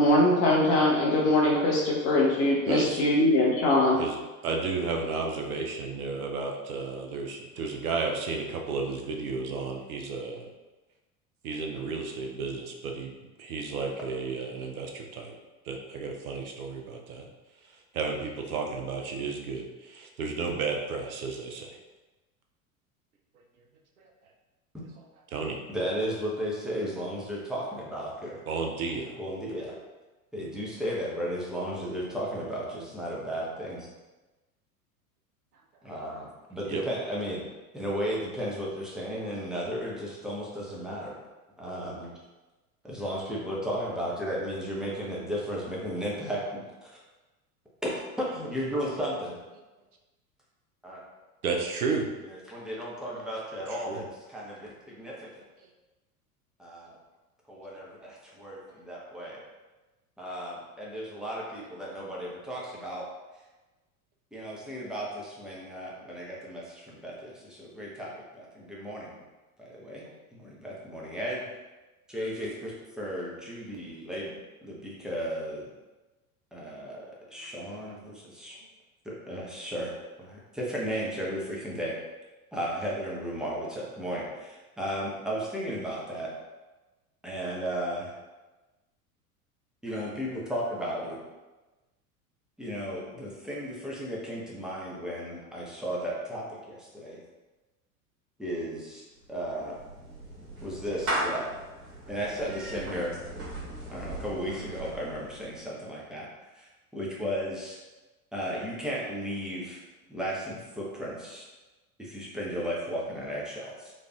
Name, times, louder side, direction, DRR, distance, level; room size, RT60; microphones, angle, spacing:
voice 1, 0.0-4.0, left 1 dB, 45° left, -5 dB, 0.8 m, -22 dB
voice 2, 2.7-3.0 4.0-4.2 4.4-10.5 11.4-15.3 15.6-17.3 17.9-21.8 24.0-24.1 25.3-25.6 28.5-29.2 36.7-36.8 51.4-52.1 53.7-54.0, right 4 dB, 75° right, 1 dB, 0.6 m, -32 dB
voice 3, 25.7-28.4 29.2-29.7 30.3-33.9 35.8-37.4 37.7-41.2 41.6-42.1 42.8-46.9 47.8-49.3 50.8-51.0 52.3-54.0 54.3-55.4 56.6-57.0 57.5-59.4 60.2-63.0 64.3-69.1 69.6-70.1 70.3-71.5 72.1-75.7 76.5-78.6 79.0-79.9 80.2-81.9 82.5-86.3 87.2-88.1 89.8-91.2 92.6-97.2 98.4-99.0 99.3-99.7 100.6-101.5 102.1-103.1 103.9-106.3 106.5-107.8 108.3-109.8 110.1-111.5 112.0-113.9, equal, ahead, -5 dB, 0.6 m, -34 dB
Clapping / Meow, 99.2-105.6, right 1 dB, 30° right, 1.1 m, -37 dB
4.1 x 2.5 x 2.3 m, 1.2 s
figure-of-eight pair, 80°, 44 cm